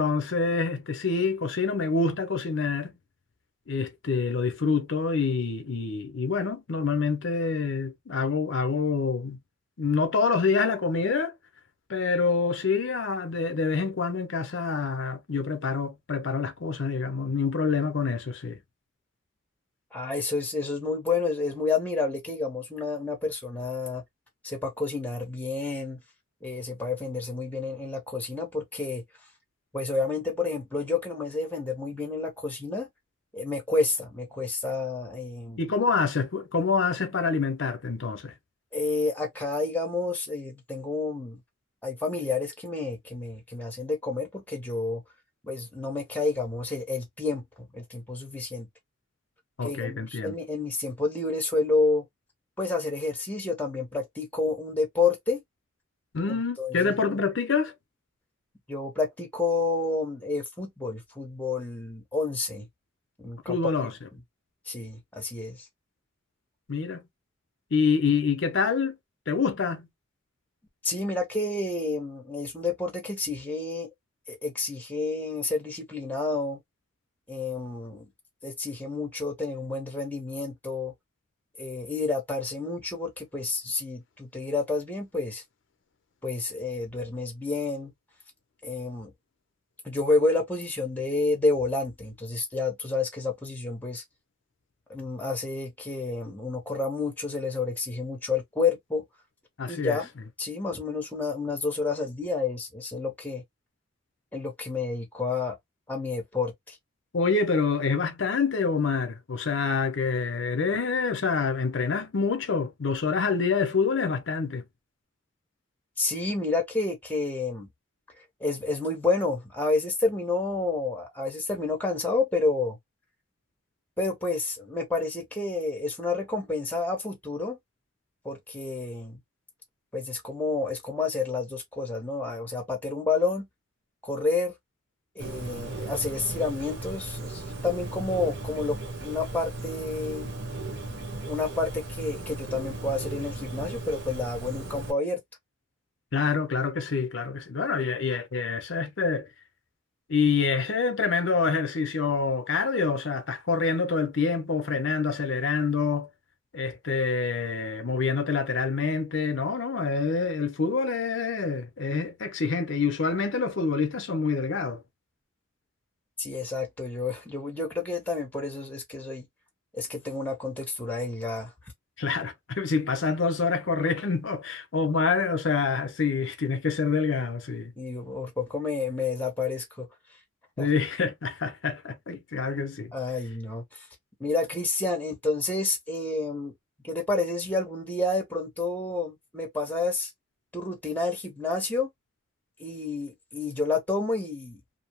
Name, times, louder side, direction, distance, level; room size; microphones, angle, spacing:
voice 1, 0.0-2.9 3.7-9.4 9.8-11.3 11.9-18.6 35.6-38.3 49.6-50.4 56.1-57.7 63.5-63.9 66.7-67.0 67.7-69.0 69.3-69.9 99.6-100.0 107.1-114.6 146.1-149.3 150.1-156.1 156.5-164.8 172.0-177.7 180.6-182.9, left 5 dB, 65° left, 0.6 m, -26 dB
voice 2, 19.9-24.0 24.4-26.0 26.4-29.0 29.7-32.9 33.3-35.7 38.7-41.4 41.8-45.0 45.4-48.7 49.6-52.0 52.6-55.4 56.3-57.2 58.7-62.7 63.2-63.9 64.7-65.7 70.8-73.9 74.3-76.6 77.3-78.1 78.4-80.9 81.6-85.4 86.2-87.9 88.6-89.1 89.8-94.0 94.9-99.0 99.7-100.1 100.4-103.4 104.3-105.6 105.9-106.8 116.0-117.7 118.4-122.8 124.0-127.6 128.2-129.2 129.9-133.5 134.0-134.5 135.2-140.3 141.3-145.2 166.2-169.2 169.7-171.5 177.8-179.9 180.6-180.7 182.9-183.9 184.2-186.5 186.8-190.1 190.5-191.9 192.6-194.6, left 3 dB, 10° left, 0.8 m, -29 dB
Bird, 135.2-144.9, right 2 dB, 55° right, 0.9 m, -36 dB
2.7 x 2.0 x 2.9 m
head